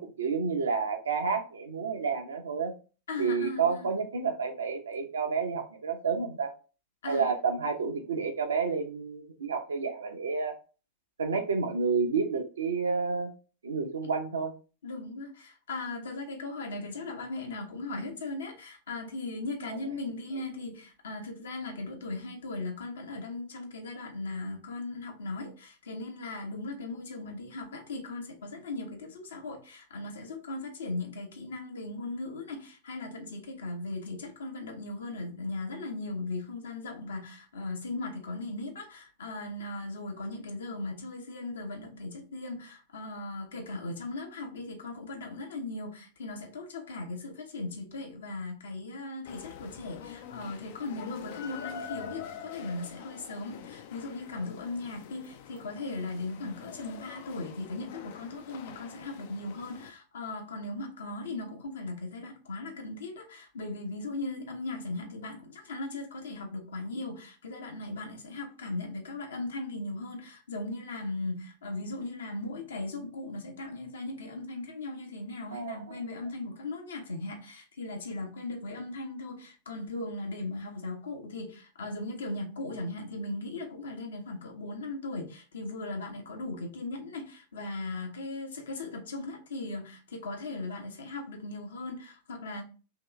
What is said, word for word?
kiểu giống như là ca hát, nhảy múa hay đàn nữa thôi á. Thì có có nhất thiết là phải phải phải cho bé đi học những cái đó sớm không ta? Hay là tầm hai tuổi thì cứ để cho bé lên đi học theo dạng là để connect với mọi người, biết được cái những người xung quanh thôi? Đúng rồi. À, thật ra cái câu hỏi này thì chắc là ba mẹ nào cũng hỏi hết trơn á. À, thì như cá nhân mình đi ha thì à, thực ra là cái độ tuổi hai tuổi là con vẫn ở đang trong cái giai đoạn là con học nói. Thế nên là đúng là cái môi trường mà đi học á, thì con sẽ có rất là nhiều cái tiếp xúc xã hội. À, nó sẽ giúp con phát triển những cái kỹ năng về ngôn ngữ này, hay là thậm chí kể cả về thể chất con vận động nhiều hơn ở nhà rất là nhiều, vì không gian rộng và uh, sinh hoạt thì có nề nếp á. À, rồi có những cái giờ mà chơi riêng, giờ vận động thể chất riêng. À, kể cả ở trong lớp học đi thì con cũng vận động rất là nhiều, thì nó sẽ tốt cho cả cái sự phát triển trí tuệ và cái uh, thể chất của trẻ. Uh, thế còn nếu mà với các môn năng khiếu thì cũng có thể là nó sẽ hơi sớm. Ví dụ như cảm thụ âm nhạc đi thì có thể là đến khoảng cỡ chừng ba tuổi thì cái nhận thức của con tốt hơn và con sẽ học được nhiều hơn. Uh, còn nếu mà có thì nó cũng không phải là cái giai đoạn quá là cần thiết đó. Bởi vì ví dụ như âm nhạc chẳng hạn thì bạn cũng chắc chắn là chưa có thể học được quá nhiều. Cái giai đoạn này bạn sẽ học cảm nhận về các loại âm thanh thì nhiều hơn. Giống như là uh, ví dụ như là mỗi cái dụng cụ nó sẽ tạo ra những cái âm thanh khác nhau như thế nào, hay làm quen với âm thanh của các nốt nhạc chẳng hạn, thì là chỉ làm quen được với âm thanh thôi. Còn thường là để mà học giáo cụ thì uh, giống như kiểu nhạc cụ chẳng hạn thì mình nghĩ là cũng phải lên đến khoảng cỡ bốn năm tuổi thì vừa là bạn ấy có đủ cái kiên nhẫn này và cái cái sự tập trung á, thì thì có thể là bạn ấy sẽ học được nhiều hơn. Hoặc là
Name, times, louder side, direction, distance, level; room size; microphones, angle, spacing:
voice 1, 0.0-2.7 3.2-6.5 7.0-10.5 11.2-13.3 13.6-14.5 75.5-76.0, right 5 dB, 70° right, 0.6 m, -30 dB
voice 2, 3.1-3.9 7.0-7.3 14.8-92.6, left 2 dB, 65° left, 0.8 m, -38 dB
sound 1, 49.2-59.9, left 9 dB, 50° left, 0.3 m, -45 dB
3.0 x 2.8 x 3.3 m
figure-of-eight pair, 90°, 0 cm